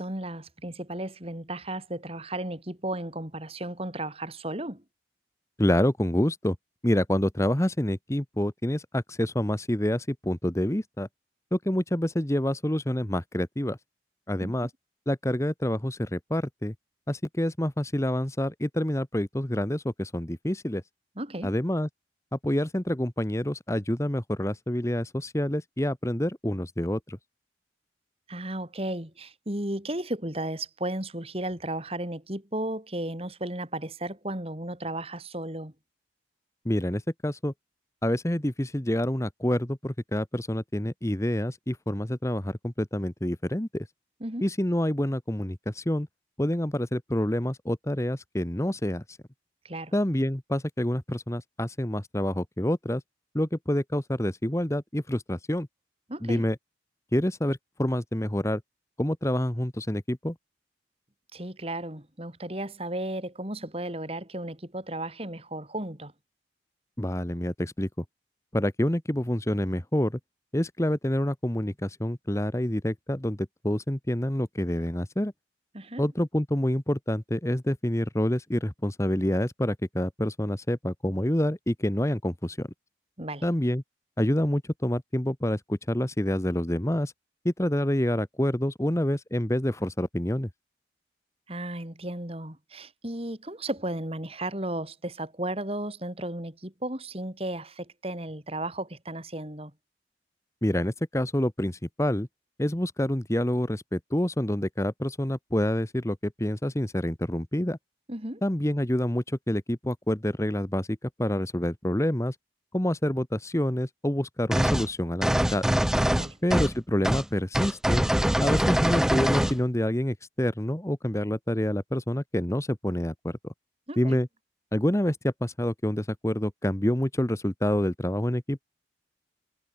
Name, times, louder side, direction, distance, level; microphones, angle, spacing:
voice 1, 0.0-4.8 14.4-14.6 21.2-21.5 28.3-35.7 44.2-44.5 49.6-49.9 56.1-56.4 61.3-66.1 75.7-76.0 83.2-83.5 91.5-99.7 108.1-108.4 116.1-116.4 123.9-124.2, right 1 dB, 35° right, 4.1 m, -34 dB
voice 2, 5.6-6.5 6.8-11.1 11.5-13.8 14.3-14.7 15.1-16.7 17.1-20.8 21.4-21.9 22.3-27.2 36.6-37.5 38.0-43.9 44.4-46.1 46.4-49.2 49.9-53.0 53.3-55.7 56.2-56.6 57.1-58.6 59.0-60.3 67.0-67.9 68.5-70.2 70.5-73.4 73.6-75.3 76.0-82.7 83.4-83.8 84.2-87.1 87.4-90.5 100.6-102.3 102.6-107.8 108.4-112.4 112.7-115.6 116.4-118.0 118.4-123.5 124.0-124.3 124.7-128.6, left 1 dB, 15° left, 1.2 m, -27 dB
sound 1, 114.5-114.9 115.2-116.8 117.0-117.2 117.5-119.6, equal, 5° right, 0.5 m, -23 dB
head